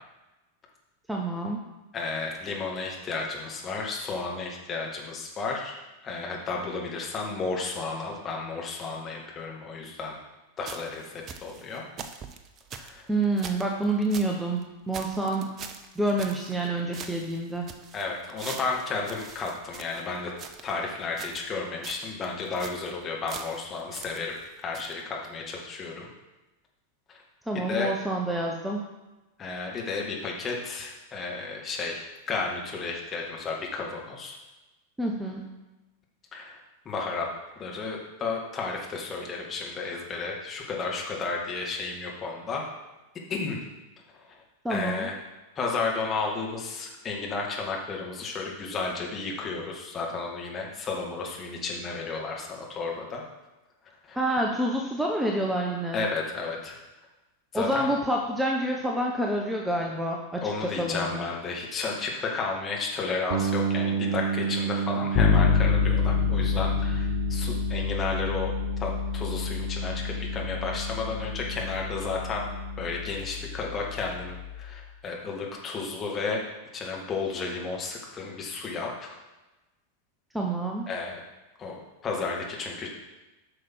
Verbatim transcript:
Tamam. Eee, limona ihtiyacımız var, soğana ihtiyacımız var. Eee, hatta bulabilirsen mor soğan al. Ben mor soğanla yapıyorum, o yüzden daha da lezzetli oluyor. Hımm, bak bunu bilmiyordum. Mor soğan görmemiştim yani önceki yediğimde. Evet, onu ben kendim kattım yani ben de tariflerde hiç görmemiştim. Bence daha güzel oluyor. Ben mor soğanı severim. Her şeye katmaya çalışıyorum. Bir Tamam, mor de soğan da yazdım. eee, bir de bir paket eee, şey garnitüre ihtiyacımız var. Bir kavanoz. Hı hı. Baharatları da tarifte söylerim şimdi ezbere. Şu kadar şu kadar diye şeyim yok onda. Eee, Tamam. pazardan aldığımız enginar çanaklarımızı şöyle güzelce bir yıkıyoruz. Zaten onu yine salamura suyun içinde veriyorlar sana torbada. Ha, tuzlu suda mı veriyorlar yine? Evet, evet. O Zaten zaman bu patlıcan gibi falan kararıyor galiba onu açıkta diyeceğim kalınca. ben de. Hiç açıkta kalmaya hiç tolerans yok. Yani bir dakika içinde falan hemen kararıyorlar. O yüzden su, enginarları o ta- tuzlu suyun içinden çıkıp yıkamaya başlamadan önce kenarda zaten böyle geniş bir kaba kendin e, ılık, tuzlu ve içine bolca limon sıktığın bir su yap. Tamam. E, o pazardaki çünkü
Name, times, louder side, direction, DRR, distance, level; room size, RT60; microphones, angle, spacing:
voice 1, 1.1-1.6 13.1-15.6 16.0-17.7 27.5-28.9 35.0-35.5 44.6-45.1 54.1-56.1 57.5-61.3 80.3-80.9, right 1 dB, 5° right, 0 dB, 1.0 m, -28 dB
voice 2, 1.9-5.8 6.0-10.2 10.6-11.8 12.7-13.0 17.9-20.3 20.6-26.1 27.1-27.2 27.5-27.9 29.4-34.4 36.3-36.6 36.9-37.3 37.6-42.6 43.3-43.7 44.3-44.4 44.7-45.1 45.6-53.2 54.0-54.2 55.9-56.8 57.5-57.9 60.4-72.5 72.8-76.4 76.7-79.1 80.9-81.1 81.6-82.9, left 4 dB, 25° left, -1 dB, 2.0 m, -33 dB
sound 1, 10.6-14.4 14.6-14.7 14.9-16.7 16.9-20.8 21.2-21.6 21.8-22.1 22.4-22.9 23.3-24.5 24.7-24.9, right 6 dB, 30° right, 0.7 m, -43 dB
sound 2, 63.3-73.0, right 6 dB, 50° right, 1.1 m, -32 dB
Bass guitar, 65.1-74.8, left 8 dB, 40° left, 0.9 m, -28 dB
10.0 x 6.2 x 4.6 m, 1.1 s
figure-of-eight pair, 90°, 0 cm